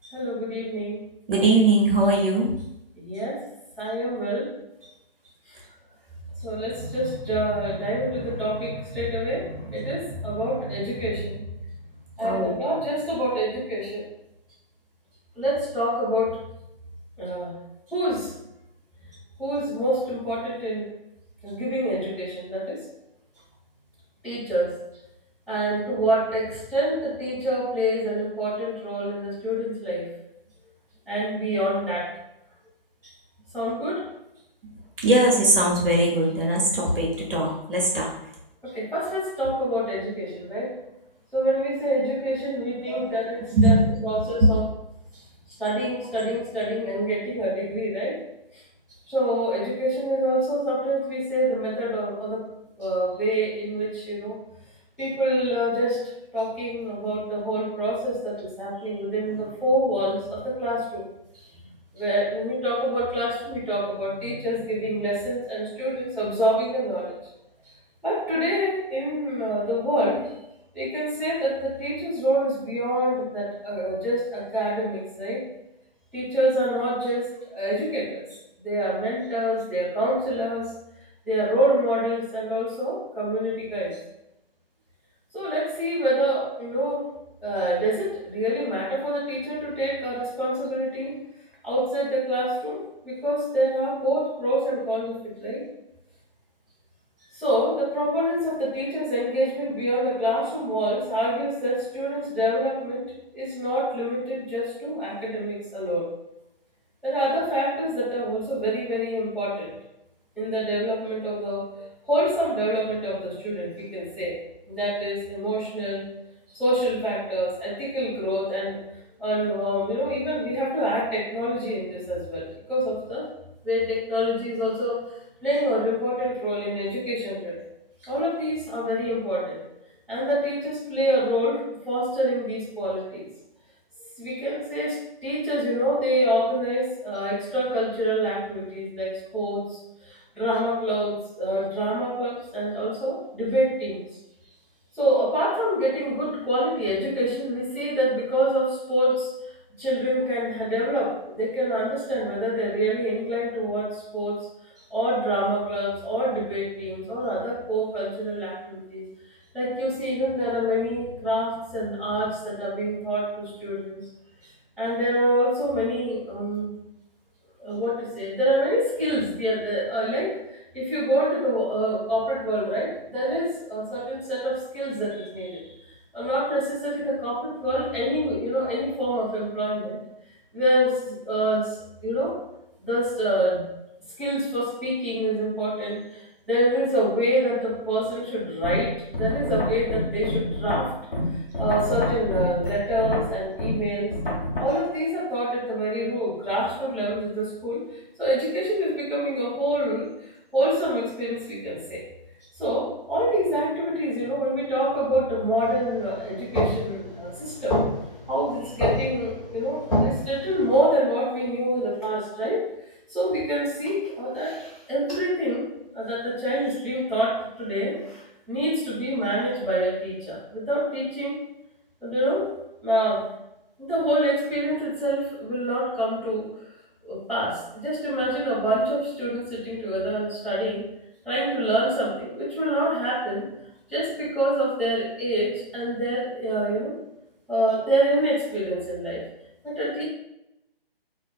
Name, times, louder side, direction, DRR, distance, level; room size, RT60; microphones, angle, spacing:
voice 1, 0.1-1.0 2.9-3.4 3.8-4.5 5.5-5.6 6.4-11.4 12.2-14.0 15.3-16.4 17.2-17.6 17.9-18.3 19.4-20.9 21.4-22.8 24.2-24.8 25.5-30.1 31.1-32.1 33.5-34.0 38.6-40.7 41.3-44.7 45.6-48.1 49.1-52.4 52.8-54.4 55.0-56.0 56.3-61.0 61.9-67.1 68.0-70.2 70.7-75.4 76.1-78.2 78.6-80.7 81.2-83.9 85.3-87.1 87.4-91.2 91.6-95.6 97.3-106.1 107.0-109.7 110.3-114.3 114.7-116.0 116.6-118.8 119.2-123.3 123.6-125.0 125.4-127.6 128.1-129.6 130.1-133.2 134.2-144.0 144.9-149.3 149.8-154.4 154.9-159.0 159.5-164.0 164.8-166.8 167.6-175.7 176.1-180.0 180.5-181.8 182.0-182.4 182.8-183.6 184.2-190.9 191.6-194.1 194.6-200.1 200.5-202.0 202.6-207.8 208.3-212.7 213.1-218.2 218.5-221.4 222.0-222.5 222.8-223.3 223.8-226.6 227.0-230.8 231.2-233.4 233.9-237.0 237.5-239.2 239.6-240.0, equal, ahead, -17 dB, 1.2 m, -26 dB
voice 2, 1.3-2.5 12.2-12.6 35.0-38.1 42.9-43.1 43.5-44.1 44.4-44.5, right 1 dB, 65° right, -2 dB, 0.8 m, -20 dB
sound 1, 188.6-194.6, left 1 dB, 65° left, 1.1 m, -27 dB
sound 2, 205.6-210.8, left 1 dB, 30° left, 1.1 m, -28 dB
2.4 x 2.3 x 2.3 m, 0.82 s
figure-of-eight pair, 145°, 30 cm